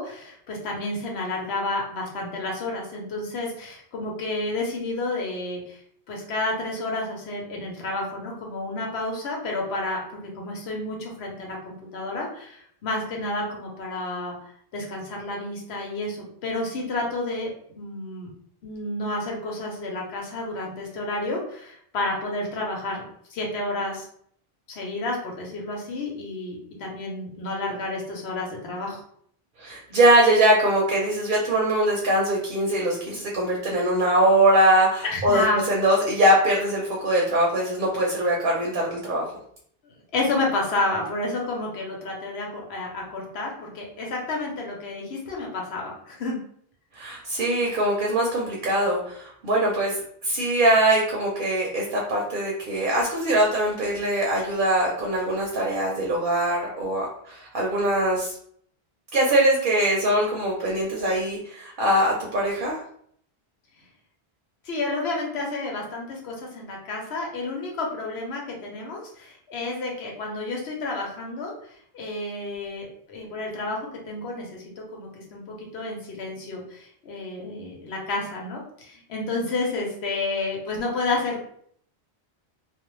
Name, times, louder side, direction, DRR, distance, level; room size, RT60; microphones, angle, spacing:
voice 1, 0.0-5.8 6.1-14.3 14.7-17.5 17.8-18.3 18.6-23.0 23.3-24.1 24.7-29.0 35.0-35.6 39.8-46.4 64.6-81.4, left 2 dB, 85° left, -1 dB, 1.0 m, -30 dB
voice 2, 29.6-39.2 46.9-58.3 59.1-62.8, right 1 dB, 60° right, -2 dB, 0.8 m, -22 dB
2.4 x 2.0 x 3.0 m, 0.65 s
omnidirectional pair, 1.1 m